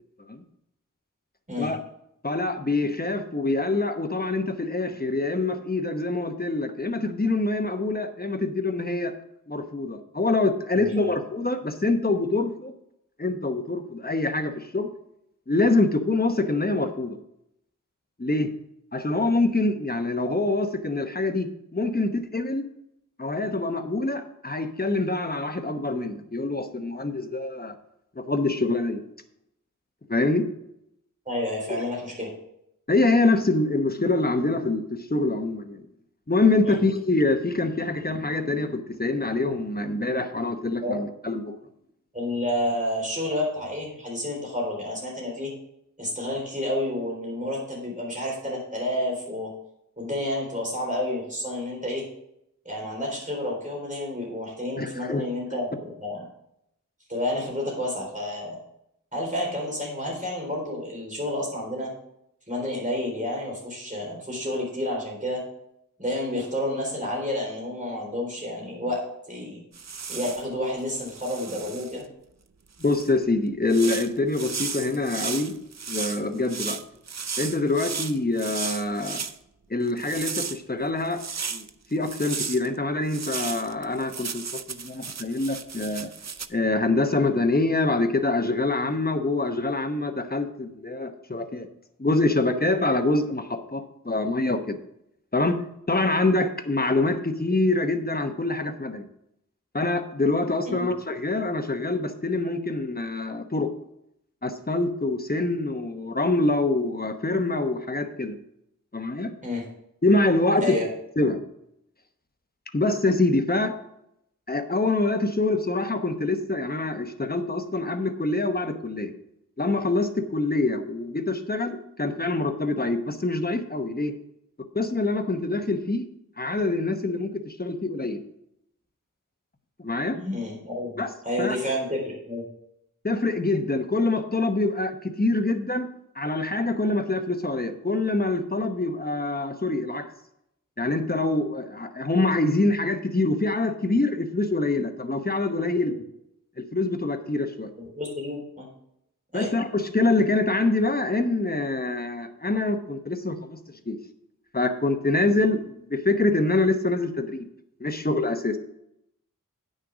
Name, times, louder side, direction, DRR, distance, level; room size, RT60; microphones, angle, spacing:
voice 1, 2.2-9.1 9.5-12.7 13.2-14.9 15.5-17.2 18.2-18.5 18.9-21.5 21.7-22.6 23.2-27.7 28.2-29.0 30.1-30.4 31.7-31.8 32.9-35.8 36.3-41.5 54.8-55.2 72.8-75.6 75.9-76.8 77.4-79.2 79.7-81.2 81.5-81.6 81.9-86.1 86.5-91.7 92.0-94.8 95.3-95.6 95.9-99.1 99.7-103.7 104.4-108.4 108.9-109.3 110.0-110.8 111.2-111.4 112.7-113.8 114.5-119.1 119.6-124.1 124.7-126.1 126.4-128.2 129.8-130.2 131.0-131.1 131.4-131.6 133.0-135.9 136.2-140.1 140.8-145.9 146.7-147.7 149.3-153.6 153.9-154.0 154.5-157.5 157.8-158.6, left 2 dB, 30° left, 6 dB, 1.0 m, -25 dB
voice 2, 10.8-11.1 31.3-32.3 36.6-36.8 40.8-41.0 42.1-45.5 46.0-49.5 50.0-52.1 52.7-56.2 57.1-58.6 59.1-61.9 62.5-65.4 66.0-69.6 70.1-72.0 100.7-100.8 109.4-109.6 110.6-110.9 130.1-132.4 145.9-146.0 147.8-148.7 149.3-149.5, left 1 dB, 25° right, -3 dB, 3.8 m, -30 dB
sound 1, 69.7-70.4 70.9-72.0 72.8-73.1 73.7-79.3 79.9-81.7 82.0-82.7 83.1-86.5, right 6 dB, 55° right, 0.6 m, -34 dB
9.3 x 6.6 x 5.0 m, 0.78 s
wide cardioid pair, 45°, 32 cm